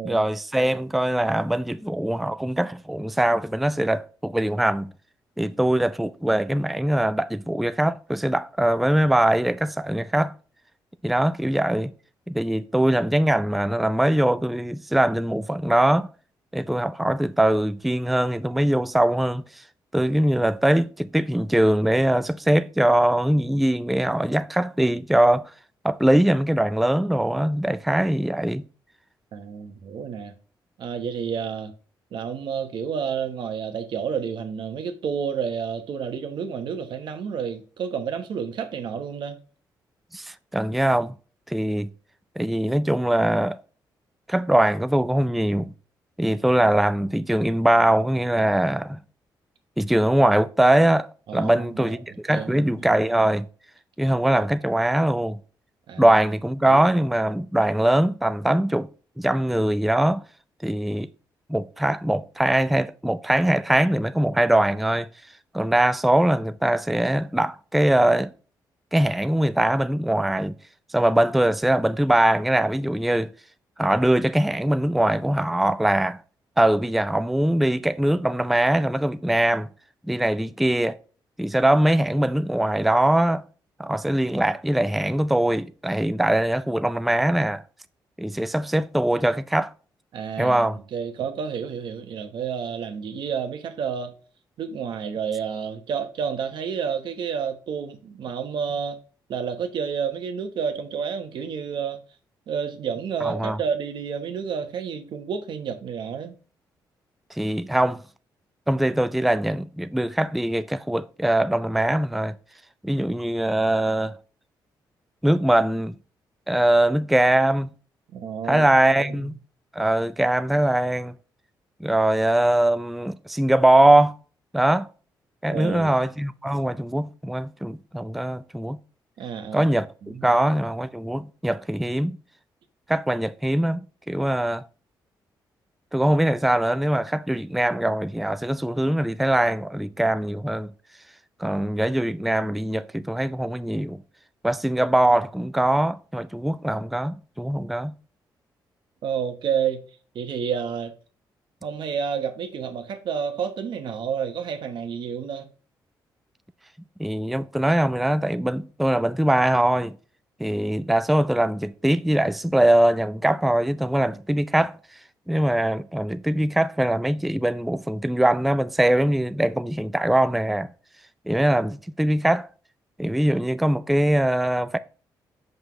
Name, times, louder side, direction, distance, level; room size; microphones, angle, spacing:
voice 1, 0.0-4.9 5.4-10.3 11.0-11.9 12.3-16.1 16.5-19.4 19.9-25.5 25.8-28.6 40.1-41.2 41.5-41.9 42.4-43.6 44.3-45.7 46.2-49.0 49.8-51.1 51.3-52.0 52.2-53.5 54.0-55.4 56.0-58.9 59.2-60.2 60.6-61.1 61.5-65.1 65.5-68.3 68.9-70.5 70.9-73.3 73.8-76.2 76.6-79.7 80.1-81.0 81.4-83.4 83.8-87.6 88.2-89.7 90.4-90.8 103.2-103.6 107.4-108.0 108.7-112.3 112.8-114.1 115.2-116.0 116.5-117.7 118.4-119.4 119.7-121.2 121.8-124.1 124.5-124.9 125.4-128.8 129.5-132.2 132.9-133.8 134.1-134.6 135.9-140.7 141.4-144.0 144.4-147.9 157.0-160.0 160.4-164.8 165.3-170.7 171.3-172.5 173.0-174.8, right 1 dB, ahead, 0.3 m, -22 dB
voice 2, 29.3-30.3 30.8-31.7 32.1-39.4 51.3-52.7 55.9-56.0 56.6-56.8 90.1-94.1 94.6-99.0 99.3-102.0 102.5-106.3 118.1-118.6 119.1-119.2 125.5-125.9 129.2-129.6 130.0-130.3 149.0-149.8 150.1-150.9 151.6-155.5, right 7 dB, 75° right, 1.0 m, -30 dB
5.8 x 5.5 x 3.0 m
cardioid pair, 90°, 8 cm